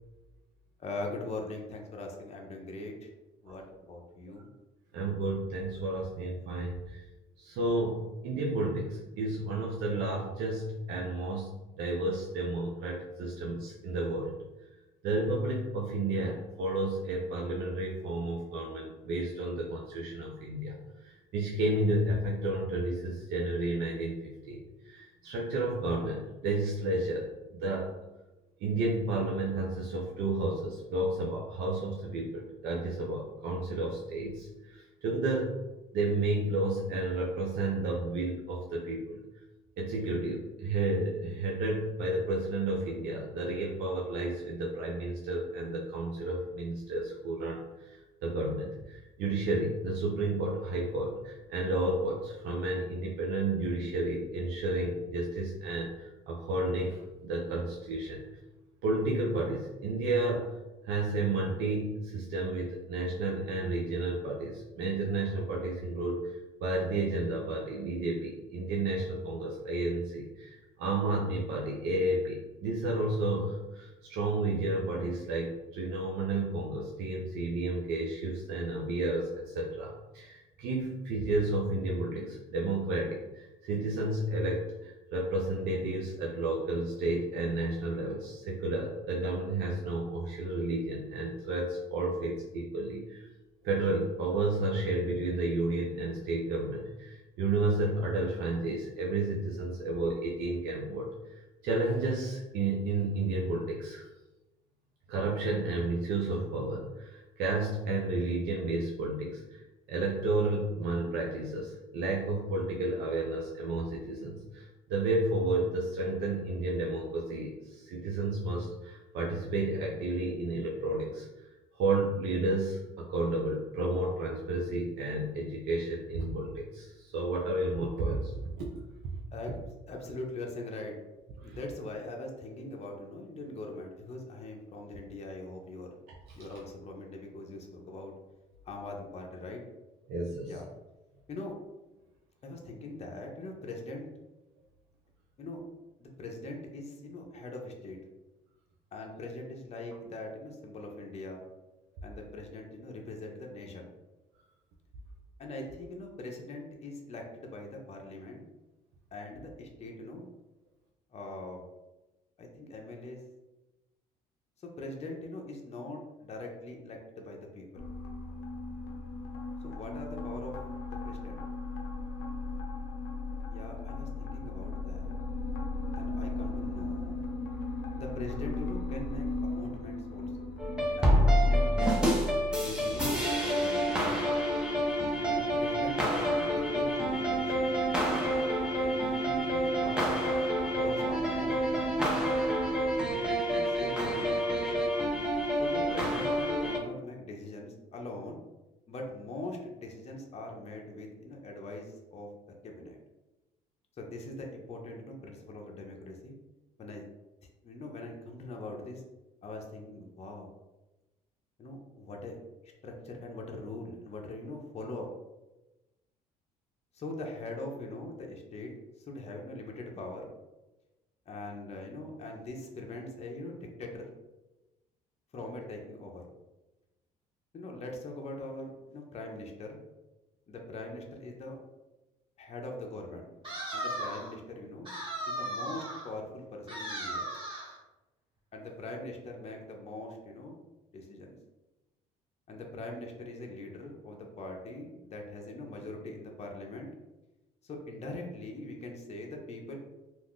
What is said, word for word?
Uh, good morning. Thanks for asking. I'm doing great. What about you? I'm good. Thanks for asking. Fine. So, Indian politics is one of the largest and most diverse democratic systems in the world. The Republic of India follows a parliamentary form of government based on the Constitution of India, which came into effect on twenty-sixth January nineteen fifteen. Structure of government, legislature. The Indian Parliament consists of two houses, Lok Sabha, House of the People, Rajya Sabha, Council of States. Together, they make laws and represent the will of the people. Executive, he- headed by the President of India, the real power lies with the Prime Minister and the Council of Ministers who run the government. Judiciary, the Supreme Court, High Court, and lower courts from an independent judiciary ensuring justice and upholding the Constitution. Political parties. India has a multi system with national and regional parties. Major national parties include Bharatiya Janata Party B J P, Indian National Congress I N C, Aam Aadmi Party A A P. These are also strong regional parties like Trinamool Congress T M C, D M K, Shiv Sena, B R S, et cetera. Key features of Indian politics democratic. Citizens elect representatives at local, state, and national levels. Secular. The government has no official religion and treats all faiths equally. Federal. Powers are shared between the union and state government. Universal adult franchise. Every citizen above eighteen can vote. Challenges in, in Indian politics corruption and misuse of power, caste and religion based politics, electoral malpractices, lack of political awareness among citizens. The way forward to strengthen Indian democracy, citizens must participate actively in electronics, hold leaders accountable, promote transparency and education in politics. So, what are your more points? Abs- Absolutely, you are saying right. That's why I was thinking about you know Indian government because I am from the India. I hope you are you are also from India because you spoke about Aam Aadmi Party, right? Yes, Yeah. yes. You know, I was thinking that you know president. You know, the president is you know head of state, and president is like that you know symbol of India, and the president you know represent the nation. And I think you know president is elected by the parliament, and the state you know uh, I think M L As. So president, you know, is not directly elected by the people. So what are the power of the president? Yeah, I was thinking about that, and I come to know the president, you know, can make appointments also, and president can you know refuse the appointments, and president can declare emergency, and president, you know, has power to also appoint and save the nation. So the president, you know, cannot make decisions alone, but most decisions are made with you know advice of the cabinet. So this is the important you know principle of the democracy. When I th- you know when I come to know about this, I was thinking, wow, you know what a structure and what a rule and what a you know follow up. So the head of you know the state should have you know limited power, and uh, you know and this prevents a you know dictator from a taking over. You know, let's talk about our you know prime minister. The prime minister is the head of the government, and the prime minister, you know, is the most powerful person in India, and the prime minister make the most you know decisions. And the prime minister is a leader of the party that has you know majority in the parliament. So indirectly, we can say the people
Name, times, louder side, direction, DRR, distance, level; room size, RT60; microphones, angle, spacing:
voice 1, 0.8-3.1 3.4-4.5 129.3-129.6 129.9-131.0 131.4-135.9 136.3-138.1 138.6-139.6 140.4-140.7 141.3-141.5 142.4-144.1 145.4-145.6 146.0-148.0 148.9-151.4 152.0-153.9 155.4-158.4 159.1-160.3 161.1-161.7 162.4-163.2 164.6-167.8 169.6-170.6 170.9-171.4 173.5-175.2 175.9-177.2 178.0-179.3 179.5-180.3 181.0-182.1 182.5-183.1 183.4-183.8 185.3-187.7 188.8-190.2 190.7-192.1 193.5-194.4 195.6-198.4 198.9-202.3 202.6-203.0 204.0-206.4 206.8-207.0 207.6-209.0 209.4-210.5 211.6-212.4 212.6-215.1 216.9-218.7 219.1-220.3 221.3-224.1 225.3-226.3 227.5-229.8 230.5-231.6 232.4-234.9 235.3-237.3 238.5-240.6 240.9-241.4 242.5-246.9 247.6-249.8, left 2 dB, 40° left, 1 dB, 0.7 m, -42 dB
voice 2, 4.9-7.0 7.4-14.4 15.0-20.8 21.0-27.9 28.6-35.5 35.9-39.2 39.8-58.2 58.8-60.5 60.8-66.4 66.6-93.3 93.6-101.1 101.6-104.1 105.1-109.6 109.9-121.3 121.8-128.3 128.6-128.7 131.4-131.6 140.1-140.6, right 2 dB, 70° right, -2 dB, 0.5 m, -32 dB
sound 1, 167.7-181.8, left 3 dB, 75° left, 0.6 m, -37 dB
sound 2, 180.6-196.8, equal, 5° right, 0.7 m, -28 dB
sound 3, 233.4-234.3 234.9-236.1 236.7-237.8, right 1 dB, 30° right, 1.4 m, -36 dB
2.5 x 2.3 x 3.5 m, 1.0 s
supercardioid pair, 80°, 17 cm